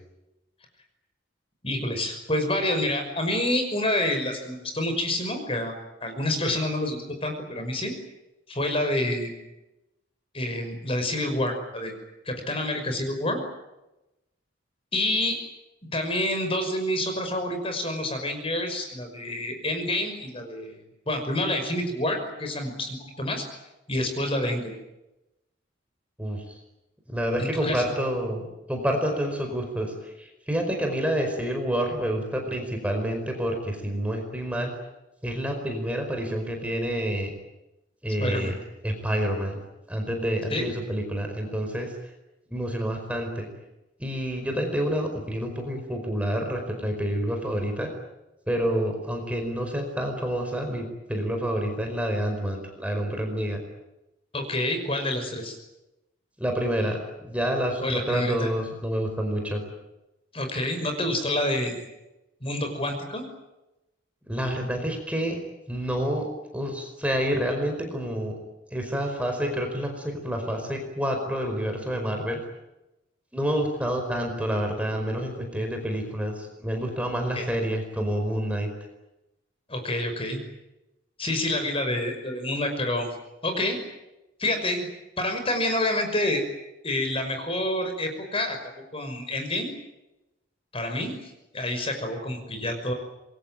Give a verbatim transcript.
Híjoles, pues varias, mira, a mí una de las que me gustó muchísimo, que a algunas personas no les gustó tanto, pero a mí sí, fue la de, eh, la de Civil War, la de Capitán América Civil War. Y también dos de mis otras favoritas son los Avengers, la de Endgame y la de, bueno, primero la de Infinity War, que esa me gustó un poquito más, y después la de Endgame. Uy, la verdad es ¿En que tu caso? comparto, comparto todos sus gustos. Fíjate que a mí la de Civil War me gusta principalmente porque, si no estoy mal, es la primera aparición que tiene eh, Spider-Man. Spider-Man antes de, antes de su ¿Sí? película. Entonces me emocionó bastante. Y yo también tengo una opinión un poco impopular respecto a mi película favorita, pero aunque no sea tan famosa, mi película favorita es la de Ant-Man, la del hombre hormiga. Ok, ¿cuál de las tres? La primera, ya las O la otras primerita. dos no me gustan mucho. Ok, ¿no te gustó la de Mundo Cuántico? La verdad es que no, o sea, y realmente como esa fase, creo que es la fase, la fase cuatro del universo de Marvel, no me ha gustado tanto, la verdad, al menos en cuestiones de películas. Me han gustado más las Eh, series como Moon Knight. ok, ok. Sí, sí, la vi la de, la de Moonlight, pero ok. Fíjate, para mí también, obviamente, eh, la mejor época acabó con Endgame, para mí. Ahí se acabó como que ya todo.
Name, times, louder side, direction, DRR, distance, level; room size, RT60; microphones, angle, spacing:
voice 1, 1.6-7.9 8.5-9.5 10.3-11.9 12.2-13.4 14.9-15.4 15.9-20.8 21.1-23.5 23.9-24.7 27.4-27.8 38.2-38.5 40.5-40.7 54.3-55.6 57.8-58.5 60.3-61.8 62.4-63.3 77.3-77.5 79.7-80.4 81.2-83.1 83.4-83.8 84.4-84.9 85.2-86.4 86.8-88.6 88.9-89.7 90.7-92.9, left 1 dB, 30° left, 5 dB, 5.7 m, -28 dB
voice 2, 26.2-26.6 27.1-34.7 35.2-37.3 38.0-38.5 38.8-39.6 39.9-41.9 42.5-43.5 44.0-47.9 48.5-53.6 56.4-57.0 57.3-59.6 64.2-65.4 65.7-66.3 66.5-68.4 68.7-72.4 73.3-78.7, equal, 5° right, 3 dB, 4.9 m, -28 dB
27.0 x 22.5 x 9.2 m, 0.97 s
head